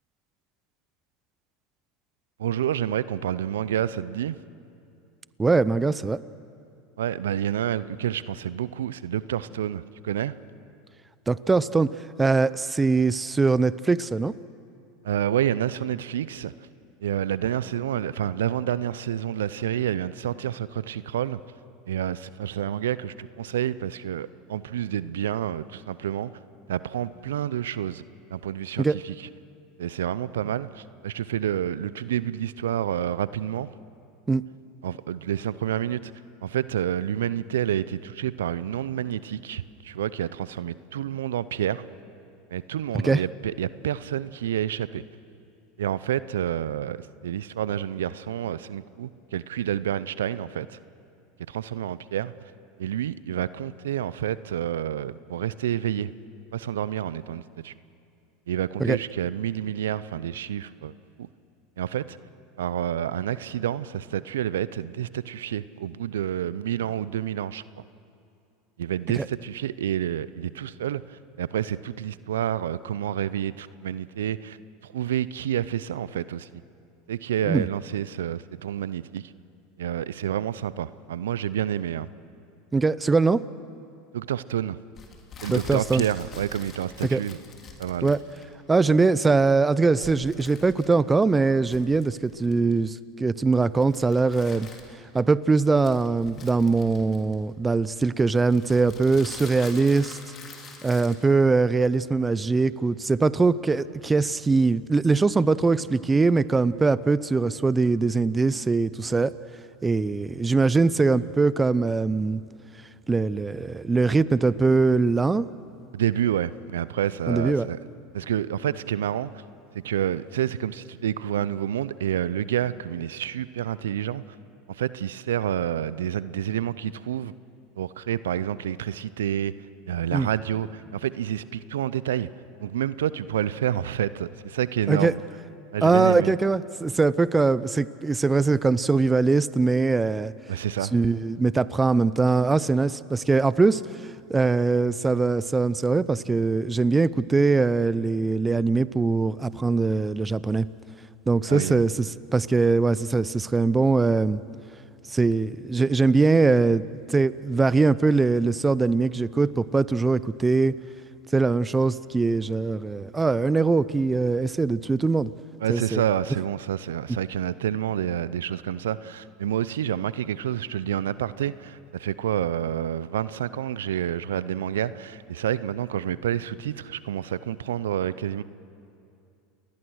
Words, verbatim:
Bonjour, j'aimerais qu'on parle de manga, ça te dit? Ouais, manga, ça va. Ouais, bah il y en a un auquel je pensais beaucoup, c'est Doctor Stone, tu connais? Doctor Stone, euh, c'est sur Netflix, ça, non? Euh, ouais, il y en a sur Netflix. Et euh, la dernière saison, elle- enfin l'avant-dernière saison de la série, elle vient de sortir sur Crunchyroll. Et euh, c'est enfin, c'est un manga que je te conseille parce que, en plus d'être bien, euh, tout simplement, tu apprends plein de choses d'un point de vue Ok. scientifique. Et c'est vraiment pas mal. Bah, je te fais le, le tout début de l'histoire euh, rapidement. Hmm. En- les cinq premières minutes. En fait, euh, l'humanité, elle a été touchée par une onde magnétique, tu vois, qui a transformé tout le monde en pierre. Mais tout le monde, Ok. hein, il n'y a, pe- il y a personne qui y a échappé. Et en fait, euh, c'est l'histoire d'un jeune garçon, euh, Senku, qui a le Q I d'Albert Einstein, en fait, qui est transformé en pierre. Et lui, il va compter, en fait, euh, pour rester éveillé, pas s'endormir en étant une statue. Et il va compter Ok. jusqu'à mille milliards, enfin des chiffres euh, fous. Et en fait, par euh, un accident, sa statue, elle va être déstatifiée au bout de mille ans ou deux mille ans, je crois. Il va être Ok. déstatifié et il il est tout seul. Et après, c'est toute l'histoire, euh, comment réveiller toute l'humanité, trouver qui a fait ça, en fait, aussi. Et qui a Hmm. lancé ce, cette onde magnétique. Et, euh, et c'est vraiment sympa. Ah, moi, j'ai bien aimé, hein. Ok. C'est quoi le nom? Docteur Stone, c'est le Doctor docteur Stone. Pierre, ouais, comme il était en Ok. statue, pas mal. Ouais. Ah, j'aime bien. Ça... En tout cas, ça, je ne l'ai pas écouté encore, mais j'aime bien de ce que tu, ce que tu me racontes. Ça a l'air euh, un peu plus dans, dans mon, dans le style que j'aime, tu sais, un peu surréaliste, euh, un peu euh, réalisme magique, où tu sais pas trop que- qu'est-ce qui. Les choses sont pas trop expliquées, mais comme peu à peu, tu reçois des, des indices et tout ça. Et j'imagine que c'est un peu comme. euh, le, le, le rythme est un peu lent Au début, ouais. Mais après, au ça, début, ouais. ça- Parce que, en fait, ce qui est marrant, c'est que, tu sais, c'est comme si tu découvrais un nouveau monde. Et euh, le gars, comme il est super intelligent, en fait, il sert euh, des, des éléments qu'il trouve pour créer, par exemple, l'électricité, euh, la Hmm. radio. En fait, ils expliquent tout en détail. Donc, même toi, tu pourrais le faire, en fait. C'est ça qui est énorme. OK. Ouais, j'ai bien Ah, OK, aimé. OK, ouais. C'est c'est un peu comme. C'est c'est vrai, c'est comme survivaliste, mais euh, Bah, c'est ça. tu mais t'apprends en même temps. Ah, c'est nice. Parce que, en plus, euh, ça va, ça va me servir parce que j'aime bien écouter euh, les, les animés pour apprendre le, le japonais. Donc, Ah ça, oui. c'est c'est- parce que, ouais, c'est ça, ce serait un bon. euh, c'est, j'ai- j'aime bien euh, tu sais, varier un peu le, le sort d'animé que j'écoute pour pas toujours écouter tu sais, la même chose qui est genre euh, ah, un héros qui euh, essaie de tuer tout le monde. Ouais, Tu sais, c'est c'est... ça, c'est bon, ça, c'est c'est vrai qu'il y en a tellement des, euh, des choses comme ça. Mais moi aussi, j'ai remarqué quelque chose, je te le dis en aparté, ça fait quoi, euh, vingt-cinq ans que j'ai, je regarde des mangas, et c'est vrai que maintenant, quand je mets pas les sous-titres, je commence à comprendre euh, quasiment.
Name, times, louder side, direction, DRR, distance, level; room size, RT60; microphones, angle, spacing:
voice 1, 2.4-4.4 7.0-10.4 15.0-16.5 17.0-21.4 21.9-26.3 26.7-28.0 28.3-29.3 29.8-33.7 34.8-36.1 36.4-41.9 42.5-45.0 45.8-50.8 51.5-52.3 52.8-56.1 56.5-57.7 58.5-60.9 61.2-61.3 61.8-62.2 62.6-67.6 68.8-74.6 74.8-76.6 77.1-79.3 79.8-82.1 84.1-84.8 85.4-87.4 87.8-88.1 115.9-117.8 118.1-119.4 119.7-124.2 124.7-127.3 127.8-129.5 129.9-132.3 132.6-135.2 135.7-136.3 140.5-140.9 151.5-151.8 165.6-178.4, right 10 dB, 80° right, 18 dB, 0.5 m, -28 dB
voice 2, 5.4-6.2 11.3-11.9 12.2-14.3 28.8-29.0 34.3-34.4 43.0-43.2 58.8-59.0 69.2-69.3 77.5-77.7 82.7-83.4 85.5-86.0 87.0-87.2 88.0-88.2 88.7-94.7 95.1-100.2 100.8-109.3 109.8-112.4 113.1-115.5 117.3-117.7 130.1-130.3 134.9-135.1 135.8-140.3 140.9-143.8 144.3-150.7 151.3-154.4 155.1-156.8 157.1-160.7 161.3-165.3 165.7-166.0, right 3 dB, 15° right, 17 dB, 0.6 m, -22 dB
sound 1, 85.0-88.6 90.0-91.2 91.6-92.7 93.8-95.1 95.8-97.6 98.5-101.2, left 5 dB, 35° left, 3.3 m, -45 dB
29.5 x 20.5 x 6.4 m, 2.5 s
hypercardioid pair, 85°, 0 cm